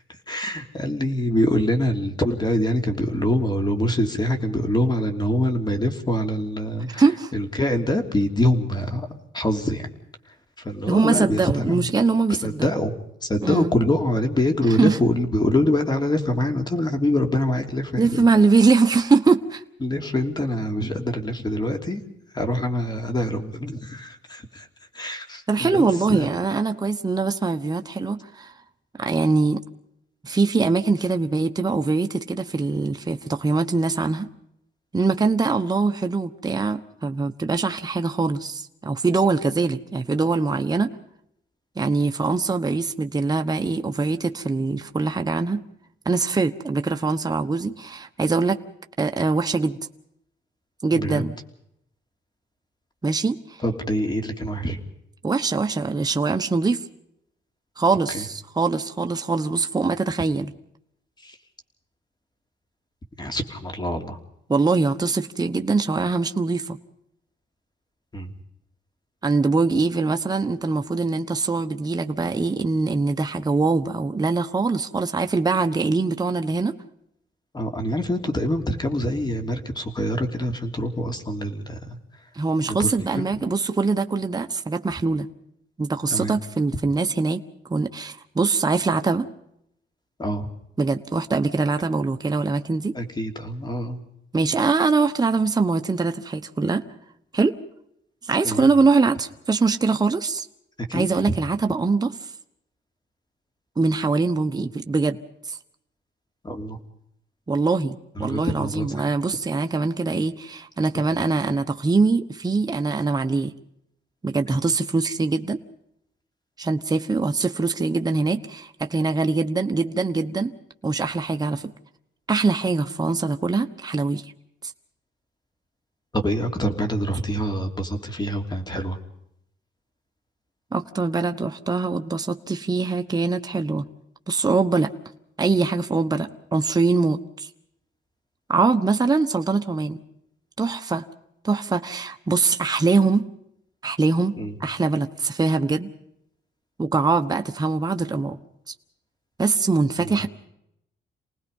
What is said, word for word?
قال لي بيقول لنا التور جايد يعني كان بيقول لهم، او لو مرشد السياحة كان بيقول لهم على ان هو لما يلفوا على ال- الكائن ده بيديهم حظ يعني. فاللي هو هم بقى صدقوا، بيخترعوا. المشكلة ان هم بيصدقوا. صدقوا صدقوا امم. كلهم عمالين بيجروا يلفوا، يقولوا بيقولوا لي بقى تعالى لف معانا، قلت له يا حبيبي ربنا معاك، لف لف انت. مع اللي بيلف. لف انت، انا مش قادر الف دلوقتي، هروح انا ادعي ربنا. طب حلو بس والله، يعني انا انا كويس ان انا بسمع ريفيوهات حلوه يعني. في في اماكن كده بيبقى ايه، بتبقى اوفريتد كده في ال... في, في تقييمات الناس عنها. المكان ده الله حلو وبتاع، فما بتبقاش احلى حاجه خالص. او في دول كذلك يعني، في دول معينه يعني فرنسا باريس مديلها بقى ايه اوفريتد في, ال... في كل حاجه عنها. انا سافرت قبل كده فرنسا مع جوزي، عايزه اقول لك آه، آه، وحشه جدا جدا. بجد. ماشي. طب ليه، ايه اللي كان وحش؟ وحشه وحشه، الشوارع مش نظيف اوكي. خالص خالص خالص خالص، بص فوق ما تتخيل. يا سبحان الله والله. والله هتصرف كتير جدا، شوارعها مش نظيفة. مم. عند برج ايفل مثلا، انت المفروض ان انت الصور بتجيلك بقى ايه، ان ان ده حاجة واو بقى، لا لا خالص خالص. عارف الباعة الجائلين بتوعنا اللي هنا؟ اه انا عارف ان انتوا تقريبا بتركبوا زي مركب صغيرة كده عشان تروحوا اصلا لل... هو مش قصة لبرج بقى ايفل. المركب، بص كل ده كل ده حاجات محلولة. انت قصتك تمام. في, ال- في الناس هناك ون- بص عارف العتبة؟ اه بجد رحت قبل كده العتبة والوكالة والأماكن دي؟ اكيد اه اه. ماشي. آه أنا رحت العتبة مثلا مرتين تلاتة في حياتي كلها. حلو. عايز كلنا تمام. بنروح العتبة، مفيش مشكلة خالص. عايزة اكيد. أقول لك العتبة أنضف من حوالين برج ايفل بجد. الله. والله والله درجة الموضوع العظيم. زي. وانا بص يعني انا كمان كده ايه، انا كمان انا انا تقييمي فيه، انا انا معليه. بجد هتصرف فلوس كتير جدا عشان تسافر، وهتصرف فلوس كتير جدا هناك. الاكل هناك غالي جدا جدا جدا، ومش احلى حاجه على فكره. احلى حاجه في فرنسا تاكلها الحلويات. طب ايه اكتر بلد رحتيها اتبسطت فيها وكانت حلوة؟ اكتر بلد روحتها واتبسطت فيها كانت حلوه، بص اوروبا لا. اي حاجه في اوروبا لا، عنصريين موت. عرب مثلا سلطنة عمان، تحفة تحفة. بص أحلاهم، أحلاهم مم. أحلى بلد تسافرها بجد. وكعرب بقى تفهموا بعض، الإمارات بس منفتحة. مم.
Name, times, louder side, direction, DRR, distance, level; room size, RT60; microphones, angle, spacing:
voice 1, 0.3-7.0 7.3-9.9 10.6-11.9 12.3-12.9 13.2-18.3 19.8-22.0 22.3-24.7 24.9-26.3 50.9-51.2 53.6-54.8 58.1-58.2 61.2-61.4 63.2-64.2 68.1-68.3 77.5-82.0 82.7-83.3 86.1-86.4 90.2-90.5 92.9-94.0 98.4-98.7 100.9-101.4 106.4-106.8 108.2-109.1 110.9-111.0 126.1-129.0 144.4-144.5 150.0-150.3, left 1 dB, 20° left, 5 dB, 3.1 m, -25 dB
voice 2, 7.0-7.3 10.9-12.7 13.4-13.7 14.8-15.0 18.0-19.6 25.5-28.5 29.0-29.6 30.2-34.3 34.9-40.9 41.8-45.6 46.0-48.6 49.0-49.8 50.8-51.3 53.0-53.4 55.2-56.8 57.8-60.5 64.5-66.8 69.2-76.7 82.3-85.3 85.8-87.4 87.7-89.3 90.8-92.9 94.3-96.9 97.3-97.6 98.2-100.5 100.9-102.1 103.8-105.2 105.4-105.6 107.5-113.5 114.2-115.6 116.6-120.5 120.8-121.7 122.3-124.3 130.7-133.9 134.3-134.9 135.4-137.5 138.5-140.0 140.6-141.0 141.4-143.3 143.8-144.3 144.6-145.9 146.8-148.4 149.4-150.3, right 4 dB, 20° right, 6 dB, 1.1 m, -23 dB
28.5 x 19.5 x 5.4 m, 0.77 s
cardioid pair, 120°, 19 cm